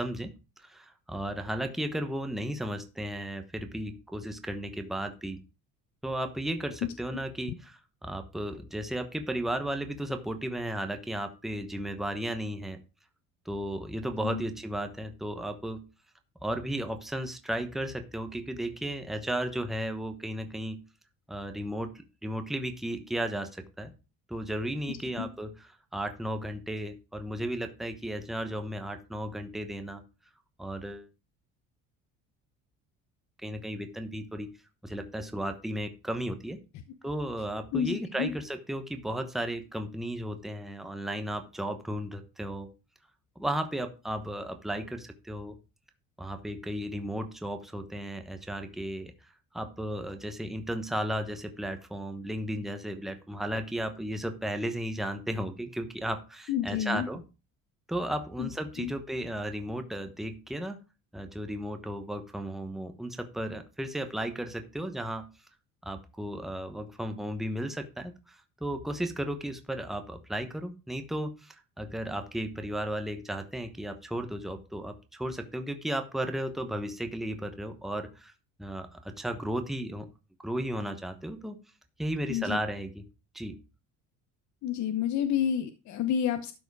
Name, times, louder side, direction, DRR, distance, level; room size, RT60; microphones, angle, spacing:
voice 1, 0.0-5.4 6.0-12.8 13.4-15.8 16.4-20.8 21.3-23.9 24.3-30.0 30.6-31.1 33.4-34.5 34.8-36.6 37.0-42.7 43.4-45.6 46.2-49.1 49.5-57.2 57.9-60.8 61.1-65.3 65.8-78.3 78.6-80.1 80.4-81.6 82.0-83.0 83.3-83.6, right 1 dB, ahead, 6 dB, 1.0 m, -34 dB
voice 2, 24.9-25.3 37.7-38.3 56.5-57.1 58.4-58.5 58.8-58.9 82.3-82.6 84.6-86.5, left 9 dB, 60° left, 9 dB, 1.0 m, -30 dB
12.5 x 4.9 x 4.8 m, 0.30 s
cardioid pair, 135°, 32 cm